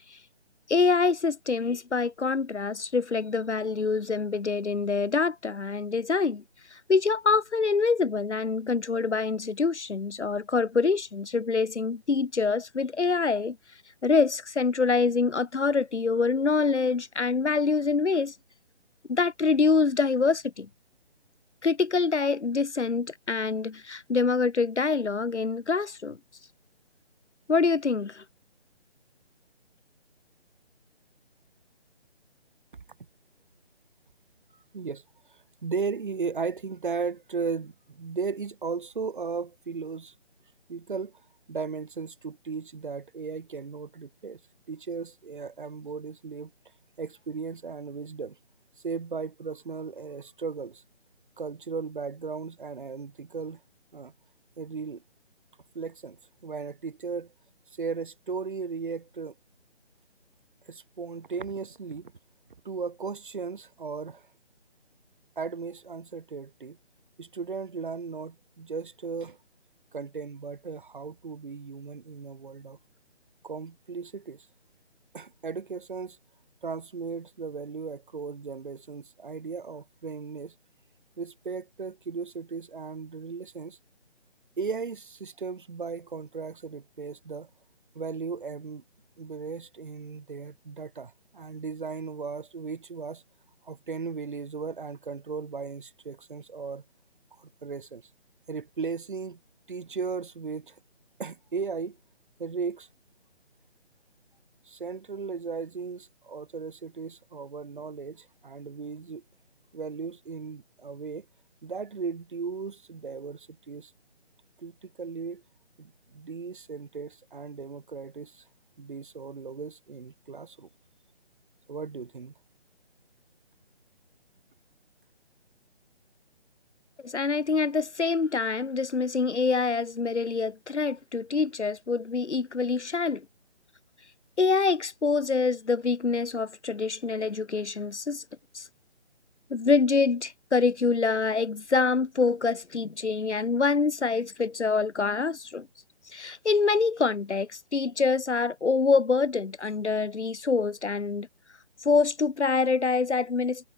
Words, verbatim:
A I systems, by contrast, reflect the values embedded in their data and design, which are often invisible and controlled by institutions or corporations. Replacing teachers with A I risks centralizing authority over knowledge and values in ways that reduce diversity. Critical di- dissent and democratic dialogue in classrooms. What do you think? Yes, there. I I think that uh, there is also a philosophical dimensions to teach that A I cannot replace. Teachers uh, embodies lived experience and wisdom, shaped by personal uh, struggles, cultural backgrounds, and ethical uh, reflections. When a teacher share a story, react uh, spontaneously to a questions or amidst uncertainty, students learn not just uh, content but uh, how to be human in a world of complexities. Education transmits the value across generations. Idea of fairness, respect, uh, curiosities, and relations. A I systems, by contrast, replace the value embraced in their data, and design was which was often visual and controlled by instructions or corporations. Replacing teachers with A I risks centralizing authorities over knowledge and vis- values in a way that reduce diversity, critically decenters and democratic dialogues in classroom. So what do you think? Yes, and I think at the same time, dismissing A I as merely a threat to teachers would be equally shallow. A I exposes the weakness of traditional education systems. Rigid curricula, exam focused teaching, and one size fits all classrooms. In many contexts, teachers are overburdened, under resourced, and forced to prioritize administration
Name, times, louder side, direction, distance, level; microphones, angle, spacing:
voice 1, 0.7-6.4 6.7-13.6 14.0-18.3 19.1-20.7 21.6-26.2 27.5-28.2 127.0-133.3 134.4-138.2 138.5-138.6 139.5-145.7 146.1-151.3 151.8-153.6, left 4 dB, 85° left, 0.8 m, -25 dB
voice 2, 35.3-40.1 40.7-41.2 41.5-44.4 44.7-46.5 47.0-48.4 48.8-50.8 51.4-53.6 53.9-54.1 54.6-55.0 55.7-57.3 57.8-59.3 60.7-62.1 62.6-64.3 65.4-66.8 67.2-69.4 69.9-72.8 73.4-74.5 75.1-76.2 76.6-80.5 81.2-83.8 84.6-87.5 87.9-88.8 89.2-93.2 93.6-96.8 97.4-98.1 98.5-99.4 99.7-100.8 101.2-102.0 102.4-102.9 104.7-109.2 109.7-111.3 111.6-113.9 114.6-115.4 115.8-118.4 118.8-120.7 121.7-122.3, right 5 dB, 50° right, 0.8 m, -36 dB
figure-of-eight pair, 150°, 34 cm